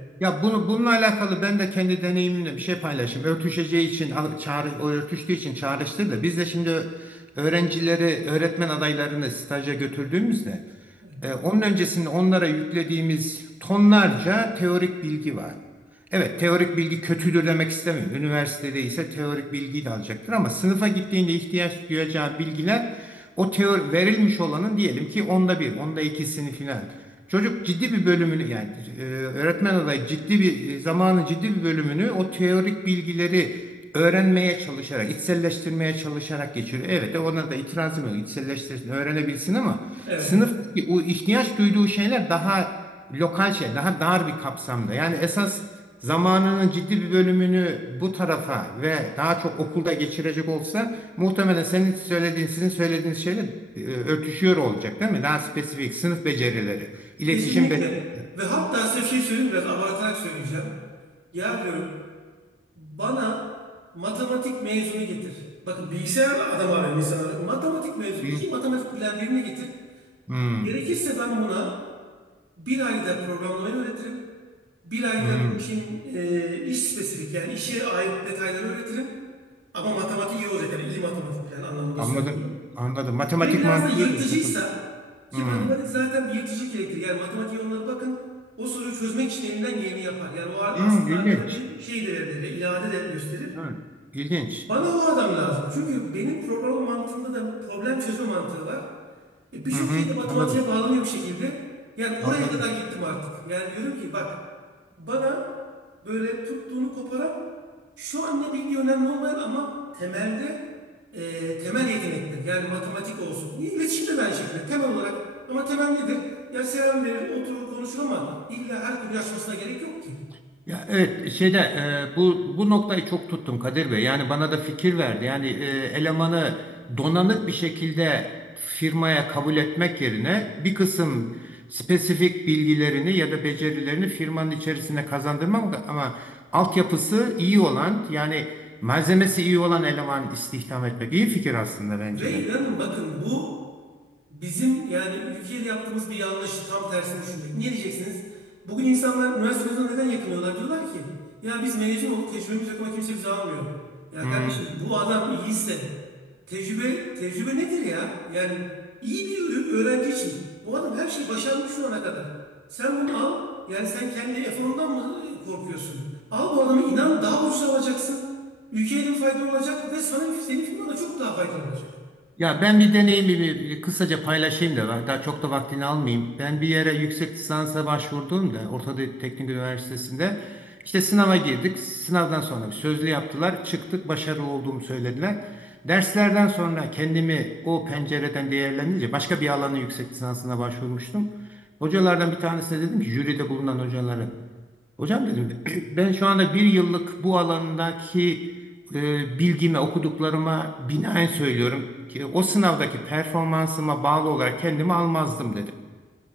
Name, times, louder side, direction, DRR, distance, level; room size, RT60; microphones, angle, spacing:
voice 1, 0.2-10.6 11.2-15.6 16.1-26.9 27.3-33.7 33.9-42.8 43.1-45.6 46.0-56.9 57.2-57.8 68.2-68.4 70.3-70.7 75.2-75.6 82.0-82.4 82.8-84.5 85.3-85.7 90.7-91.6 93.5-93.8 94.1-94.6 99.7-100.6 102.2-102.6 120.7-138.5 138.8-142.4 154.2-154.6 172.4-191.4 191.8-194.3 195.0-198.5 198.9-205.7, equal, 10° right, 5 dB, 1.4 m, -24 dB
voice 2, 57.3-57.9 58.3-60.7 61.3-61.9 62.8-63.5 63.9-69.8 70.6-71.8 72.6-74.2 74.8-79.2 79.7-82.5 83.3-84.8 85.3-88.2 88.6-93.6 94.7-98.9 99.5-101.7 102.0-104.3 105.0-105.5 106.0-107.4 108.0-110.7 111.1-115.2 115.5-116.3 116.5-120.2 142.1-143.5 144.3-148.2 148.6-151.1 151.4-153.7 154.1-155.9 156.5-158.7 159.0-162.3 162.7-168.4 168.7-171.9, right 1 dB, 75° right, -6 dB, 4.4 m, -26 dB
23.0 x 16.0 x 7.3 m, 1.5 s
head